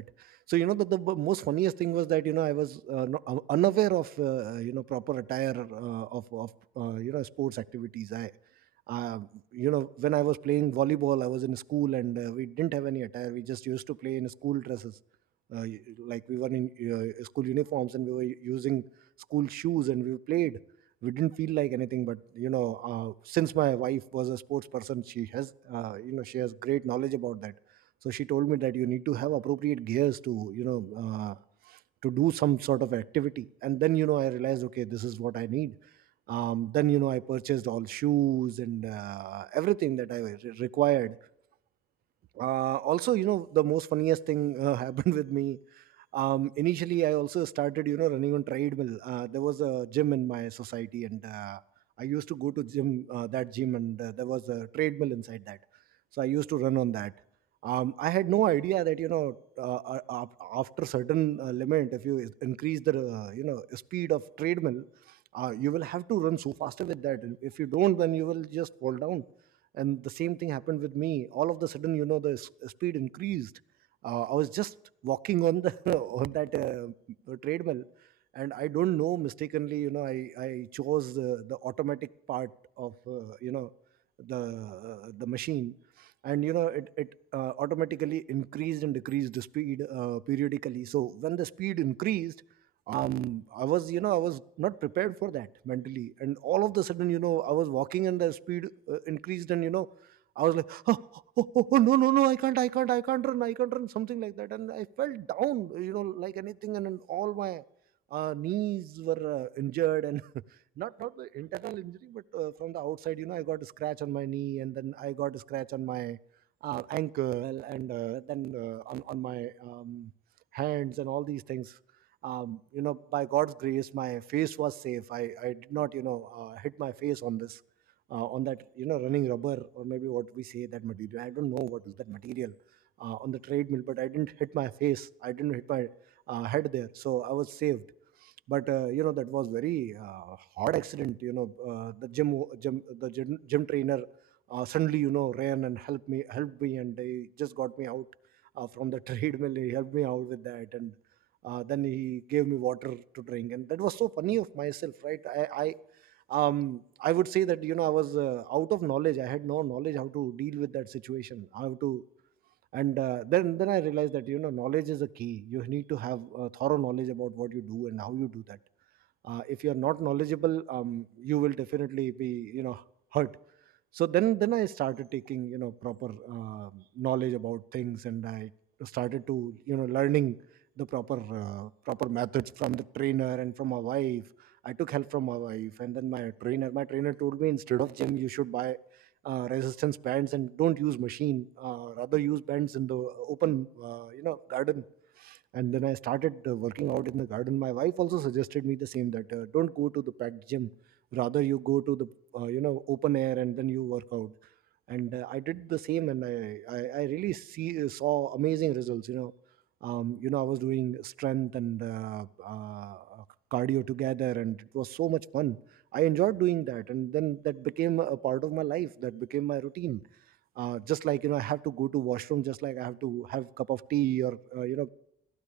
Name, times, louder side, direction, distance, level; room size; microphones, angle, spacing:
voice 1, 0.0-6.5 6.8-8.3 8.9-9.3 9.5-14.9 15.5-18.8 19.3-20.6 21.0-27.5 28.0-31.4 31.7-35.7 36.3-41.2 42.4-45.8 46.1-51.6 52.0-55.6 56.2-57.1 57.6-64.8 65.3-69.2 69.7-73.5 74.0-74.7 75.0-76.9 77.3-77.9 78.3-82.5 82.8-83.7 84.2-92.3 92.9-99.9 100.4-107.6 108.1-110.2 110.8-116.2 116.6-120.1 120.5-121.7 122.2-127.6 128.1-132.5 133.0-135.9 136.3-137.8 138.5-144.1 144.5-148.0 148.6-150.9 151.4-155.8 156.3-162.0 162.7-168.6 169.2-172.8 173.1-173.3 173.9-178.5 178.8-180.4 180.8-184.2 184.6-188.8 189.2-194.8 195.2-200.7 201.1-204.3 204.9-209.3 209.8-213.2 213.5-215.6 215.9-220.0 220.6-224.9, right 14 dB, 65° right, 0.5 m, -30 dB
21.5 x 15.0 x 3.4 m
cardioid pair, 110°, 17 cm